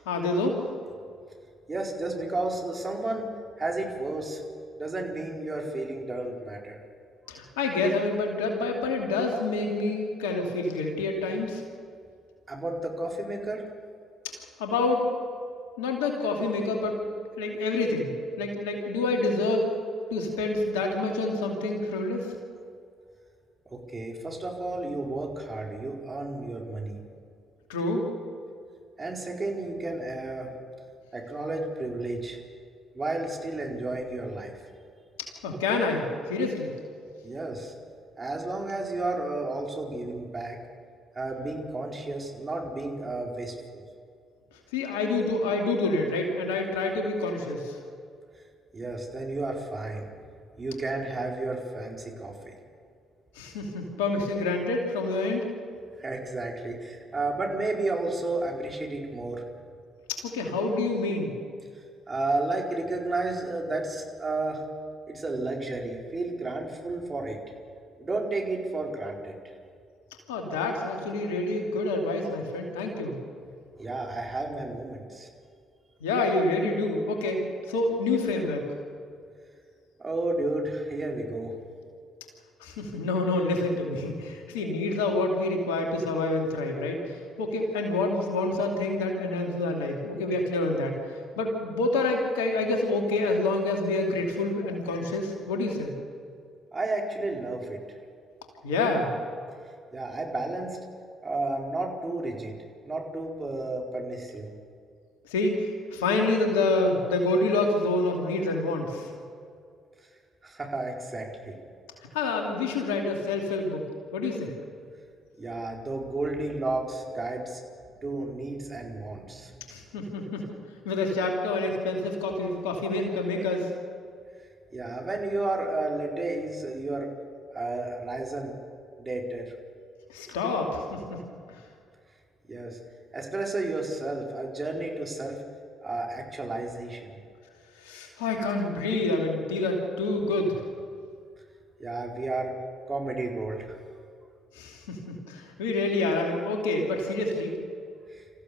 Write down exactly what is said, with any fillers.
Adelu? Yes, just because someone has it worse doesn't mean you are feeling doesn't matter. I guess, I mean, but, it- but but it does make me kind of feel guilty at times About the coffee maker, about not the coffee maker, but like everything. Like, like, do I deserve to spend that much on something frivolous? okay, first of all, you work hard, you earn your money. True. And second, you can uh, acknowledge privilege while still enjoying your life. Oh, can I? Seriously? Yes, as long as you are uh, also giving back, uh, being conscious, not being uh, wasteful. See, I do, do I do do it, right? And I try to be conscious. Yes, then you are fine. You can have your fancy coffee. Permission granted from the end. Exactly. Uh, but maybe also appreciate it more. Okay, how do you mean? Uh, like recognize uh, that's uh, it's a luxury. Feel grateful for it. Don't take it for granted. Oh, that's actually really good advice, my friend. Thank you. Yeah, I have my moments. Yeah, you really do. Okay, so new framework. Oh, dude, here we go. No, no, listen to me. See, needs are what we require to survive and thrive, right? Okay, and wants wants are things that enhance our life. Okay, we are clear on that. But both are, I, I I guess, okay as long as we are grateful and conscious. What do you say? I actually love it. Yeah. Yeah, I balanced, uh, not too rigid, not too uh, permissive. See, finally the the Goldilocks zone of needs and wants. Exactly. Ah, we should write a self-help book. What do you say? Yeah, the Goldilocks guides to needs and wants. With a chapter on expensive coffee coffee maker makers. Yeah, when your uh, latte is your uh, risen dater. Stop. Yes, espresso yourself, a journey to self uh, actualization. I can't breathe. I mean, these are too good. Yeah, we are comedy gold. We really are. I mean, okay, but seriously,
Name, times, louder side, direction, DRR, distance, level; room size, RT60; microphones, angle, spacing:
voice 1, 0.1-0.6 7.3-11.6 14.6-15.1 15.8-17.0 17.4-18.1 18.4-19.7 20.1-22.3 27.7-28.1 35.4-36.7 44.7-47.8 53.3-55.5 60.2-61.3 70.3-73.2 76.0-77.4 77.7-78.7 82.6-91.0 91.4-95.9 98.6-99.1 105.2-109.1 112.1-114.5 119.7-120.4 120.8-123.7 130.1-131.2 131.5-131.6 137.8-140.6 144.5-147.5, left 2 dB, 80° left, 2 dB, 2.6 m, -27 dB
voice 2, 1.7-3.3 3.6-4.4 4.8-6.8 12.5-13.7 23.7-27.0 29.0-30.5 31.1-32.4 32.9-34.6 37.2-37.7 38.2-40.6 41.1-43.8 48.7-50.1 50.6-52.5 56.0-59.4 62.1-64.6 65.1-67.4 68.0-69.4 73.8-75.3 80.0-81.5 96.7-98.0 99.9-100.8 101.2-102.5 102.8-104.5 110.4-111.6 115.4-117.6 118.0-119.5 124.7-127.1 127.5-128.6 129.0-129.5 132.5-132.8 133.1-135.4 135.8-137.1 141.8-142.5 142.9-143.7 148.1-148.2, right 2 dB, 30° right, 0 dB, 4.5 m, -32 dB
27.0 x 15.0 x 6.8 m, 2.3 s
hypercardioid pair, 45°, 0 cm